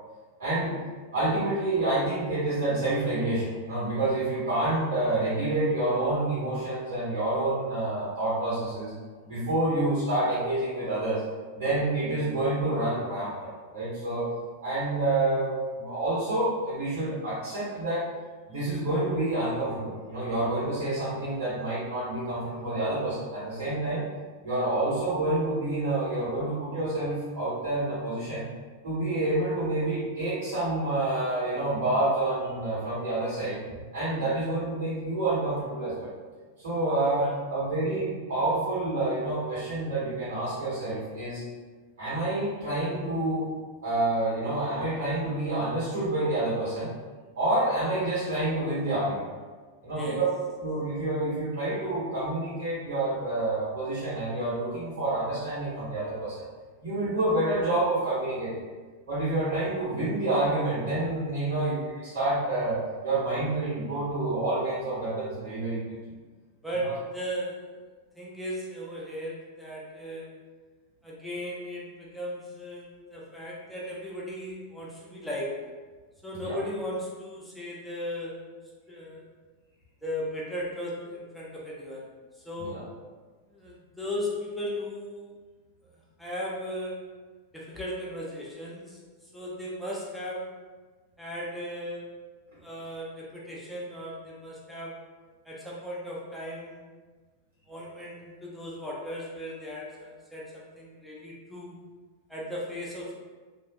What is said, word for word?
And ultimately, I think it is that self regulation, you know, because if you can't uh, regulate your own emotions and your own uh, thought processes before you start engaging with others, then it is going to run rampant, right? So, and uh, also we should accept that this is going to be uncomfortable. You know, you are going to say something that might not be comfortable for the other person. At the same time, you are also going to be in a, you are going to put yourself out there in a position to be able to maybe take some uh, you know barbs on uh, from the other side, and that is going to make you uncomfortable as well. So uh, a very powerful uh, you know question that you can ask yourself is, am I trying to uh, you know am I trying to be understood by the other person, or am I just trying to win the argument? You know, because if you if you if you try to communicate your uh, position and you are looking for understanding from the other person, you will do a better job of communicating. But if you are trying to win the argument, then you know you will start uh, your mind will go to all kinds of weapons very very quickly. You know. But the thing is over here that uh, again it becomes uh, the fact that everybody wants to be liked. So Yeah. nobody wants to say the uh, the bitter truth in front of anyone. Yeah. So uh, those people who have uh, difficult conversations, so they must have had uh, a reputation, or they must have at some point of time went went into those waters where they had s- said something really true at the face of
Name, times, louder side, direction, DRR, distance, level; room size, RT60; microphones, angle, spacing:
voice 1, 0.4-0.8 1.1-8.9 9.2-11.2 11.5-14.3 14.6-18.1 18.5-24.0 24.4-28.5 28.8-33.6 33.9-36.1 36.6-41.4 42.0-43.5 43.8-46.9 47.3-49.3 49.8-50.3 50.6-56.4 56.8-58.7 59.1-65.8 66.8-66.9 76.4-76.6 82.6-82.8, right 2 dB, 65° right, -13 dB, 1.2 m, -28 dB
voice 2, 66.6-67.7 68.1-70.3 71.0-75.7 76.2-78.5 78.9-79.2 80.0-82.9 83.5-85.3 85.8-85.9 86.2-87.0 87.5-90.5 91.2-92.1 92.6-95.0 95.4-96.8 97.7-101.8 102.3-103.1, equal, ahead, -6 dB, 0.5 m, -36 dB
2.5 x 2.2 x 2.3 m, 1.4 s
figure-of-eight pair, 90°, 0 cm